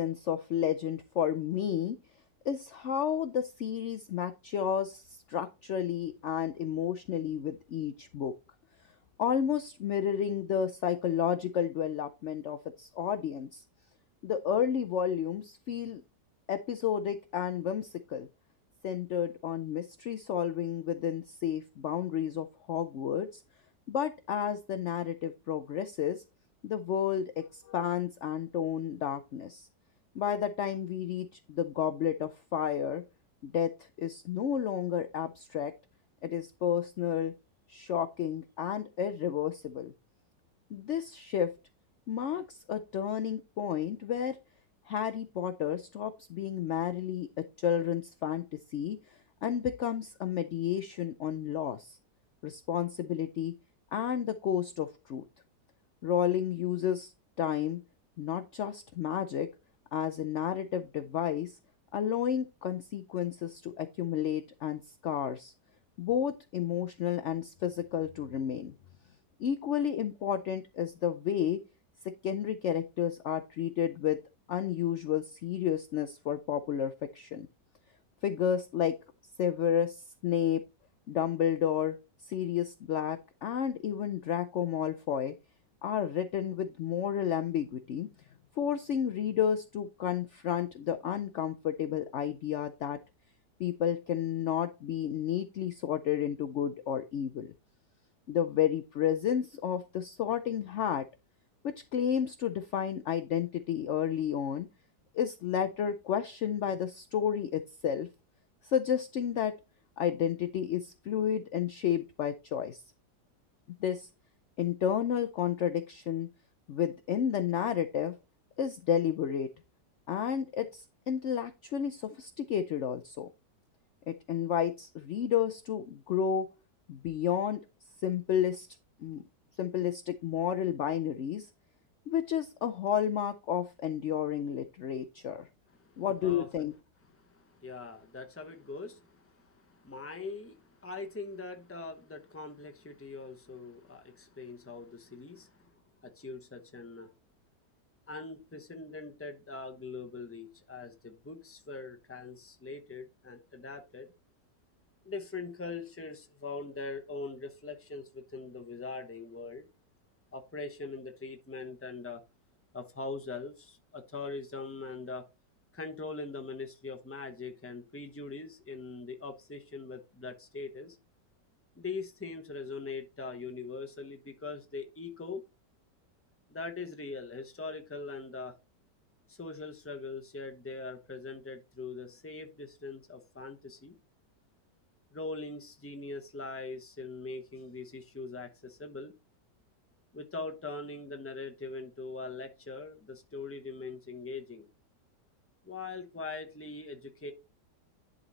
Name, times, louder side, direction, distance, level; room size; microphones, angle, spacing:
voice 1, 0.0-2.0 2.5-8.3 9.2-13.6 14.2-16.0 16.5-18.3 18.8-23.4 23.9-26.2 26.6-29.7 30.1-33.0 33.4-33.7 34.0-35.7 36.2-37.3 37.7-39.9 40.7-41.5 42.1-44.4 44.9-48.4 48.7-52.0 52.4-53.5 53.9-55.2 56.0-57.1 57.4-57.8 58.2-59.5 59.9-61.6 61.9-65.5 66.0-68.7 69.4-71.6 72.2-74.2 74.5-77.5 78.2-79.0 79.4-80.6 81.1-82.0 82.3-85.3 85.8-88.1 88.6-93.0 93.6-97.5 98.3-101.0 101.6-104.7 105.1-108.1 108.6-109.5 110.0-112.8 113.8-114.1 114.6-116.3 116.7-118.1 118.6-119.5 120.1-123.3 124.1-126.5 126.9-127.6 128.0-128.7 129.0-129.2 129.6-131.5 132.1-135.5 136.0-136.7, left 9 dB, 75° left, 0.6 m, -31 dB
voice 2, 135.8-136.5 137.2-147.1 148.1-154.1 155.0-159.7 160.3-162.2 162.7-165.3 165.7-171.0 171.7-175.4 176.5-178.5 179.3-183.9 185.1-189.1 190.1-194.7 195.6-197.3, left 3 dB, 10° left, 0.8 m, -42 dB
11.0 x 4.1 x 4.0 m
omnidirectional pair, 1.9 m